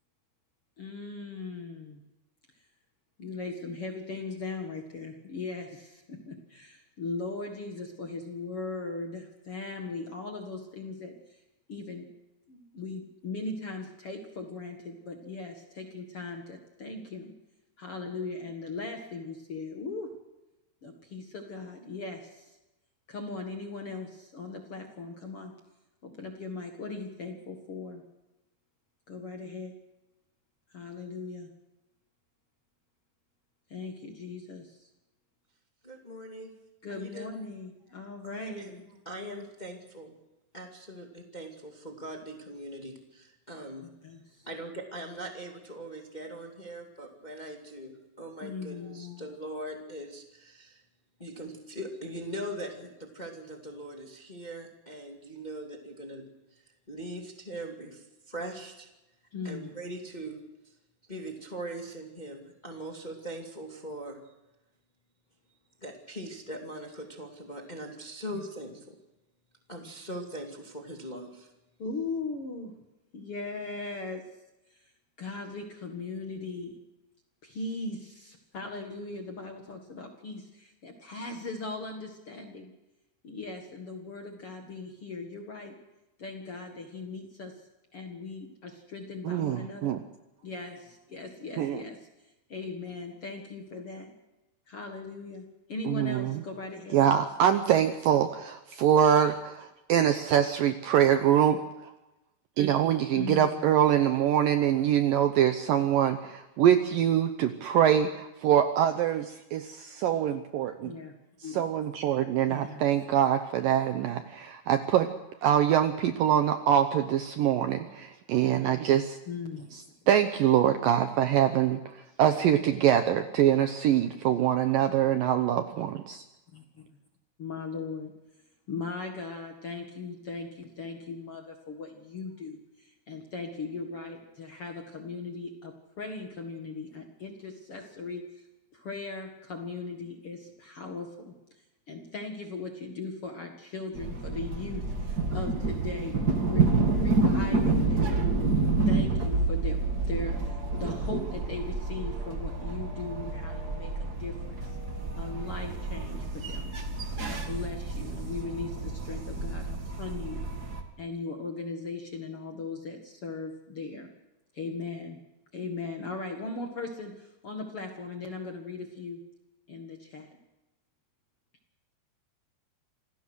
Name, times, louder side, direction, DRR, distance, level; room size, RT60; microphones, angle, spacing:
voice 1, 0.8-2.0 3.2-11.4 11.7-12.1 12.5-17.3 17.8-20.1 20.8-22.5 23.1-25.5 26.0-28.0 29.1-29.7 30.7-31.5 33.7-34.9 36.8-38.7 44.0-44.5 48.4-49.2 59.3-59.7 68.3-68.4 71.8-72.7 73.1-74.2 75.2-76.8 77.4-82.7 83.2-85.8 86.2-87.5 87.9-90.0 90.4-92.1 92.5-94.1 94.7-97.0 103.1-103.8 110.8-111.1 111.4-111.6 112.5-113.1 119.3-119.8 126.5-126.9 127.4-128.1 128.7-138.4 138.7-141.3 141.9-148.2 148.9-149.8 150.1-154.8 155.1-156.7 157.2-160.4 161.0-164.1 164.5-165.2 165.5-169.2 169.7-170.3, left 3 dB, 45° left, 3 dB, 1.9 m, -39 dB
voice 2, 35.8-36.5 36.9-37.4 38.2-40.1 40.5-43.9 44.4-50.8 51.2-56.6 56.9-58.9 59.4-60.7 61.1-64.3 65.8-68.9 69.7-71.5, right 1 dB, 20° left, 2 dB, 1.4 m, -41 dB
voice 3, 89.3-90.0 91.6-91.8 95.9-96.4 96.9-101.6 102.6-110.9 111.5-115.1 115.4-119.2 120.1-126.2, right 10 dB, 75° right, 8 dB, 2.1 m, -24 dB
sound 1, 143.9-160.8, right 3 dB, 35° right, 1.5 m, -29 dB
27.0 x 17.5 x 6.3 m, 0.98 s
omnidirectional pair, 4.9 m